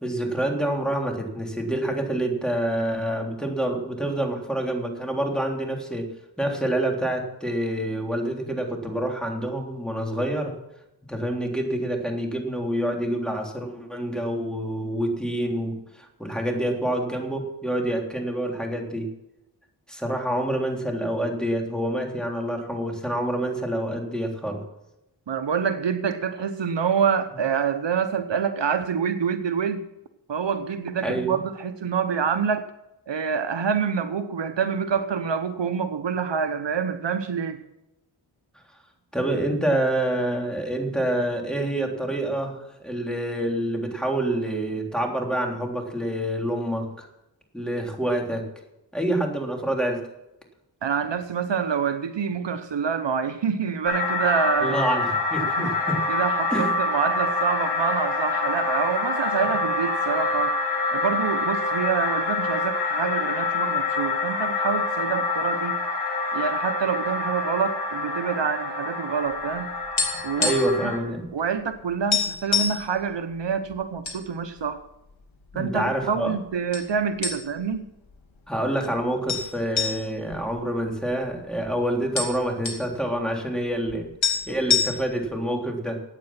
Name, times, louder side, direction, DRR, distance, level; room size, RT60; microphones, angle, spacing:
voice 1, 0.0-6.1 6.4-10.5 11.1-19.1 19.9-24.6 31.0-31.4 39.1-47.1 47.5-48.5 48.9-50.0 54.6-56.0 56.5-56.7 70.4-71.3 75.5-76.3 78.5-86.0, right 1 dB, ahead, 1 dB, 3.4 m, -27 dB
voice 2, 25.3-29.9 30.3-32.7 33.1-37.6 50.8-54.8 55.4-55.7 56.1-60.6 60.9-65.8 66.3-69.7 70.2-70.6 70.8-70.9 71.3-74.8 75.5-77.9, right 6 dB, 70° right, 9 dB, 1.0 m, -26 dB
sound 1, 53.8-71.0, left 3 dB, 55° left, 6.3 m, -26 dB
sound 2, 69.4-70.9 71.1-71.3 71.7-71.8 72.1-72.9 73.5-74.2 74.6-74.7 75.4-76.0 76.7-76.9 77.2-77.8 78.1-78.2 79.3-81.3 81.6-81.7 81.9-82.9 83.9-84.0 84.2-85.3, left 6 dB, 80° left, 2.6 m, -26 dB
14.5 x 8.9 x 6.0 m, 0.90 s
wide cardioid pair, 60°, 46 cm